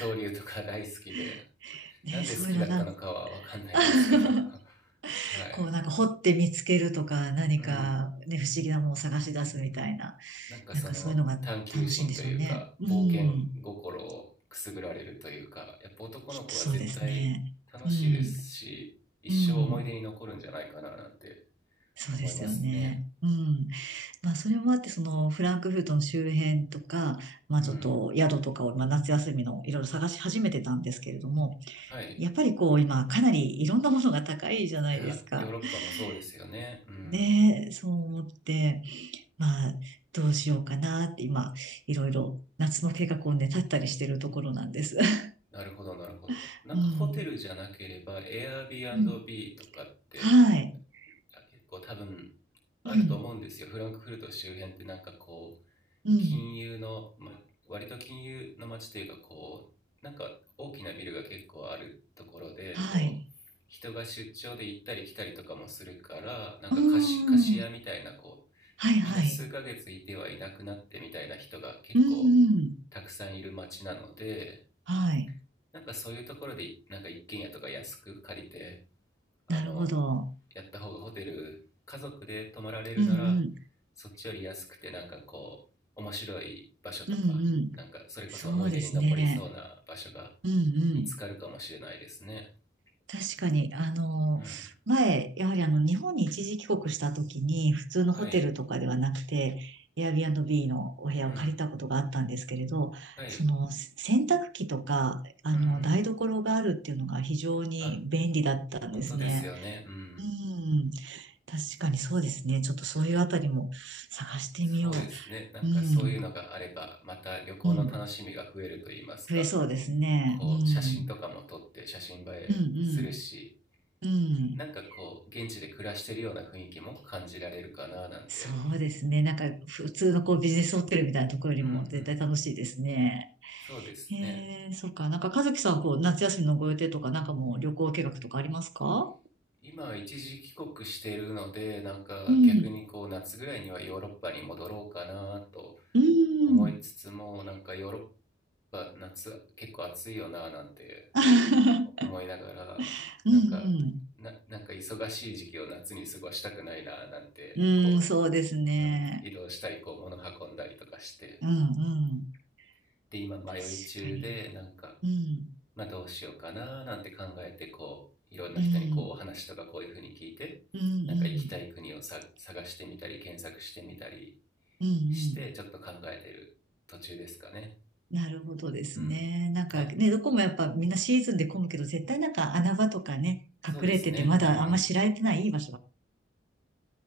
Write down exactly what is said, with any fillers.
恐竜とか大好きで、なんで好きだったのかは分かんないですけど、はい、こうなんか掘って見つけるとか何か、ね、不思議なものを探し出すみたいな、なんか そ, なんかそういうのが楽しいんでしょうね。冒険心をくすぐられるというか、やっぱ男の子は絶対楽しいですし、うん、一生思い出に残るんじゃないかななんて。そうですよね。うん。まあそれもあって、そのフランクフルトの周辺とか、まあちょっと宿とかを、まあ夏休みのいろいろ探し始めてたんですけれども、はい、やっぱりこう今かなりいろんなものが高いじゃないですか。ヨーロッパもそうですよね。うん、ね、そう思って、まあどうしようかなって今いろいろ夏の計画をね立ったりしてるところなんです。なるほどなるほど。なんかホテルじゃなければ、うん、Airbnb とかって、うん、はい。多分あると思うんですよ、うん、フランクフルト周辺ってなんかこう、うん、金融の、ま、割と金融の街というかこうなんか大きなビルが結構あるところで、はい、人が出張で行ったり来たりとかもするからなんか貸し、貸し屋みたいなこう、はいはい、数ヶ月いてはいなくなってみたいな人が結構たくさんいる街なので、はい、なんかそういうところでなんか一軒家とか安く借りてなるほどやった方がホテル家族で泊まられるなら、うんうん、そっちより安くてなんかこう面白い場所とか、うんうん、なんかそれこそ思い出に残りそうな場所が見つかるかもしれないですね。確かにあの、うん、前やはりあの日本に一時帰国した時に普通のホテルとかではなくて、はい、Airbnb のお部屋を借りたことがあったんですけれど、はい、その洗濯機とかあの、うん、台所があるっていうのが非常に便利だったんですね。そうですよね。うん、うん、確かにそうですね。ちょっとそういうあたりも探してみよう。そうですね。なんかそういうのがあれば、また旅行の楽しみが増えると言いますか。増えそうですね。こう写真とかも撮って写真映えするし、うんうん、なんかこう現地で暮らしてるような雰囲気も感じられるかななんて。そうですね。なんか普通のこうビジネスホテルみたいなところよりも絶対楽しいですね。うん、そうですね。えー、そうか。なんか和樹さんこう夏休みのご予定とかなんかもう旅行計画とかありますか？今一時帰国しているのでなんか逆にこう夏ぐらいにはヨーロッパに戻ろうかなと思いつつも、なんかヨーロッパ夏結構暑いよななんて思いながらなんかななんか忙しい時期を夏に過ごしたくないななんて、うん、そうですね。移動したりこう物運んだりとかして、うんうん、で今迷い中でなんか、うん、まあどうしようかななんて考えてこういろんな人にこうお話とかこういうふうに聞いて、うん、なんか行きたい国をさ探してみたり検索してみたりしてちょっと考えてる途中ですかね。なるほどですね。うん、なんかねどこもやっぱみんなシーズンで混むけど絶対なんか穴場とかね隠れててまだあんま知られてないいい場所が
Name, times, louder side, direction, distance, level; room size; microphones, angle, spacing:
voice 1, 0.0-1.4 1.8-4.3 5.3-5.6 7.6-8.0 10.5-11.2 11.4-17.2 17.7-18.9 19.2-21.4 22.1-22.9 27.6-27.9 31.9-32.2 34.9-37.2 45.5-50.3 51.3-52.3 52.8-55.5 56.2-57.4 57.7-59.6 60.0-63.1 63.7-68.7 69.0-72.3 72.9-74.6 75.7-78.8 79.5-79.9 80.5-81.6 81.9-83.3 84.0-85.6 86.0-87.4 87.7-90.3 91.1-92.5 94.4-94.7 98.1-98.4 101.2-101.5 103.2-103.4 105.5-105.9 107.8-107.9 108.9-110.2 114.6-119.5 120.3-122.5 122.9-123.5 124.3-128.5 131.6-132.1 133.6-134.4 139.6-145.9 146.5-146.7 147.0-148.0 148.7-151.1 152.0-152.9 153.3-153.6 154.2-157.6 157.8-158.0 158.8-161.4 163.1-164.9 165.8-168.0 168.3-170.5 171.1-174.3 175.1-176.5 176.9-177.7 178.9-179.2 179.7-179.9 183.7-184.8, equal, 20° left, 4.7 m, -41 dB
voice 2, 1.6-2.9 3.7-4.5 5.0-11.4 11.7-13.5 16.5-17.5 17.8-18.4 19.3-19.8 22.0-31.9 32.2-36.1 37.0-45.3 46.3-47.1 48.9-49.1 50.2-50.7 52.8-53.2 56.0-56.4 62.7-63.2 66.7-67.6 68.8-69.4 71.9-72.7 74.9-75.3 79.5-80.2 83.0-83.5 87.1-87.8 88.3-89.4 90.4-91.1 93.1-109.4 110.2-115.1 115.6-116.2 117.6-118.0 119.3-121.0 122.5-123.1 124.0-124.6 128.3-139.1 142.3-142.7 145.9-146.8 151.1-152.1 152.8-154.0 157.6-159.2 161.4-162.3 163.7-164.3 165.0-165.5 168.6-169.1 170.7-171.5 174.8-175.4 178.1-183.4 183.6-185.8, right 2 dB, 85° right, 0.9 m, -28 dB
13.5 x 9.1 x 3.8 m
head